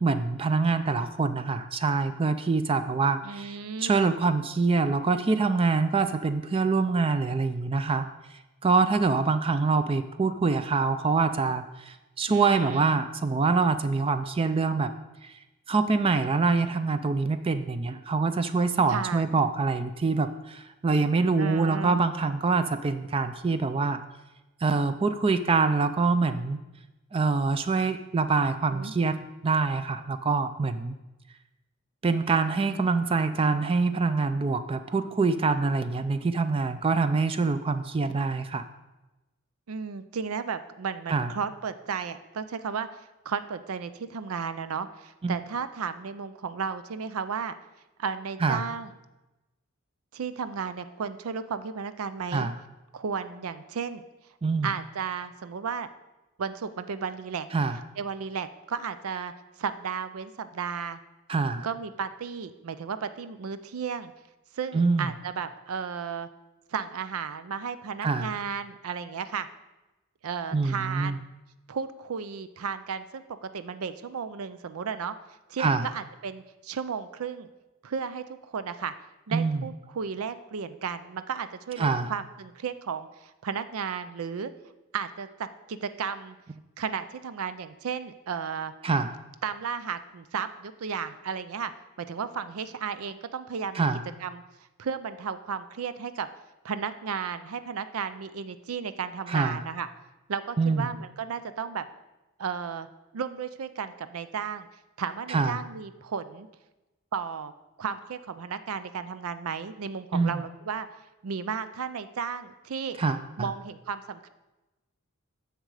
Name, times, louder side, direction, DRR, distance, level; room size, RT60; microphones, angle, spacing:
voice 1, 0.0-8.1 8.6-14.9 15.2-15.3 15.7-24.0 24.6-26.6 27.1-29.2 29.4-30.9 32.0-38.7 41.1-41.3 45.2-45.4 48.4-48.6 52.3-52.5 54.4-54.7 57.5-57.8 61.3-61.7 64.7-65.1 68.0-68.3 70.5-71.2 75.6-75.9 79.3-79.6 81.8-82.1 88.8-89.1 93.7-94.0 99.3-99.6 100.6-100.9 105.3-105.6 110.1-110.4 113.0-113.5, right 4 dB, 25° right, 10 dB, 0.4 m, -25 dB
voice 2, 3.2-4.0 12.3-12.9 18.9-19.2 21.4-22.0 28.7-28.9 39.7-42.9 43.3-47.5 48.0-48.9 50.1-52.5 52.9-54.0 54.6-55.9 56.4-57.5 58.0-59.3 59.6-61.0 61.6-64.1 64.5-66.3 66.7-69.5 70.2-71.2 71.7-75.1 75.5-77.5 77.8-78.9 79.3-84.5 84.9-86.3 86.8-88.7 89.4-91.7 92.0-93.8 94.2-94.4 94.8-96.3 96.6-99.9 100.3-101.9 102.4-102.9 103.1-104.7 105.0-106.5 107.1-107.5 107.8-110.9 111.2-113.0 113.4-114.3, right 6 dB, 85° right, 12 dB, 0.5 m, -34 dB
10.0 x 6.7 x 4.8 m, 1.0 s
head